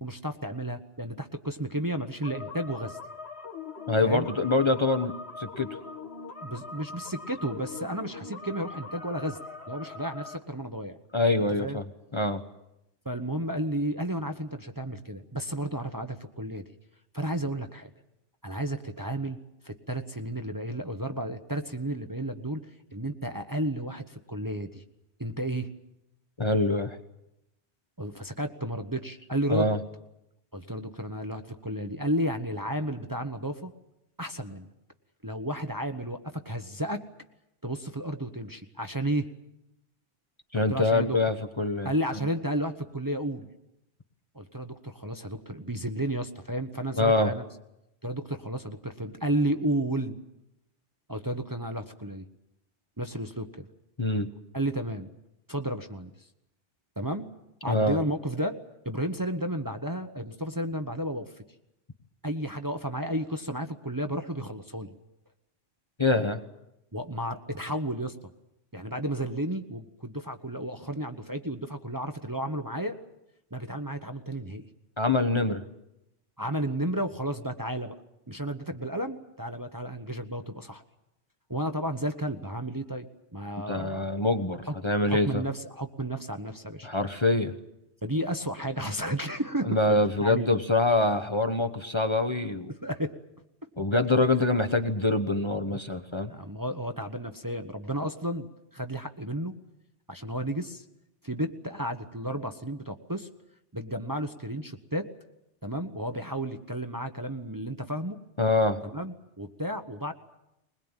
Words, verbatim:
ومش هتعرف تعملها، لإن تحت القسم كيميا ما فيش إلا إنتاج وغزل. أيوه فاهم؟ برضه ت برضه يعتبر من سكته. بس مش مش سكته، بس أنا مش هاسيب كيميا أروح إنتاج ولا غزل، اللي هو مش هاضيّع نفسي أكتر ما أنا ضايع، أيوه، أنت أيوه فاهم؟ فاهمك، آه. فالمهم قال لي إيه، قال لي: "هو أنا عارف أنت مش هتعمل كده، بس برضه أعرف أقعدك في الكلية دي، فأنا عايز أقول لك حاجة، أنا عايزك تتعامل في التلات سنين اللي باقيين لك والأربع التلات سنين اللي باقيين لك دول، إن أنت أقل واحد في الكلية دي، أنت إيه؟" أقل واحد. آه، فسكتّ ما رديتش، قال لي: "رُد." آه. قُلت له: "يا دكتور أنا أقل واحد في الكلية دي." قال لي: "يعني العامل بتاع النضافة أحسن منك، لو واحد عامل وقّفك هزّقك تبُص في الأرض وتمشي، عشان إيه؟" عشان قُلت له: أنت "عشان إيه يا أقل واحد دكتور؟" في قال الكلية. لي: "عشان أنت أقل واحد في الكلية قُل." قُلت له: "يا دكتور خلاص يا دكتور." بيذلّني يا اسطى فاهم، فأنا صعبت عليّا آه. نفسي، قُلت له: "يا دكتور خلاص يا دكتور فهمت." قال لي: "قُل." قُلت له: "يا دكتور أنا أقل واحد في الكلية دي." بنفس الأسلوب كده. إمم. قال لي: "تمام، اتفضل يا باشمهندس." تمام، عدّينا آه. الموقف ده، إبراهيم سالم ده من بعدها آآ مصطفى سالم ده من بعدها بقى وقفتي، أي حاجة واقفة معايا، أي قصة معايا في الكلية باروح له بيخلّصها لي. ياه! ومع اتحوّل يا اسطى، يعني بعد ما ذلّني و والدفعة كلها وأخّرني عن دفعتي والدفعة كلها عرفت اللي هو عمله معايا، بقى بيتعامل معايا تعامل تاني نهائي. عمل نمرة. عمل النمرة وخلاص بقى تعالَ بقى، مش أنا اديتك بالقلم، تعالَ بقى تعالَ أنجزك بقى وتبقى صاحبي، وأنا طبعًا زي الكلب هاعمل إيه طيب؟ أنت ما مُجبر، حُكم هتعمل إيه حُكم طيب؟ النفس حُكم النفس عن نفس يا باشا. حرفيًا. فدي أسوأ حاجة حصلت لي في ب في بجد التعليم. بصراحة حوار موقف صعب أوي، و أيوه. وبجد الراجل ده كان محتاج يتضرب بالنار مثلًا، فاهم؟ ما هو هو تعبان نفسيًا، ربنا أصلًا خَد لي حقي منه عشان هو نِجِس، في بت قعدت الأربع سنين بتوع القسم بتجمّع له سكرينشوتات تمام، وهو بيحاول يتكلم معاها كلام من اللي أنت فاهمه آه. تمام، وبتاع وبعد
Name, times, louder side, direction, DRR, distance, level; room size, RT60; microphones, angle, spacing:
voice 1, 0.0-3.0 4.0-4.3 6.4-9.4 9.7-11.0 11.6-11.8 13.0-16.6 17.1-17.9 18.4-19.4 19.6-22.6 22.9-24.8 25.2-25.7 28.0-29.7 30.5-33.7 34.2-34.7 35.2-37.0 37.6-39.3 40.7-41.2 41.8-43.5 44.3-47.4 48.0-50.1 51.1-52.3 53.0-53.7 54.5-55.1 55.5-56.1 57.0-57.3 57.6-58.6 58.8-61.4 62.2-64.9 66.9-68.1 68.7-73.0 73.5-74.7 76.4-78.0 78.3-80.8 81.5-83.1 83.3-84.0 84.7-84.8 85.1-86.9 88.0-90.5 92.7-93.1 96.3-98.5 98.7-99.5 100.1-100.8 101.2-103.3 103.7-105.1 105.6-108.2 108.8-110.1, right 1 dB, 20° right, 6 dB, 1.0 m, -32 dB
sound 1, 2.2-10.4, left 4 dB, 70° left, 1.9 m, -42 dB
voice 2, 3.9-5.7 11.1-11.9 12.1-12.4 26.4-27.0 29.5-29.8 40.5-41.9 47.0-47.3 54.0-54.3 57.6-58.0 66.0-66.4 75.0-75.6 83.7-85.4 86.8-87.5 89.6-92.7 93.8-96.3 108.4-108.8, left 2 dB, 25° left, 5 dB, 1.1 m, -25 dB
21.5 x 21.0 x 9.0 m, 0.87 s
omnidirectional pair, 1.1 m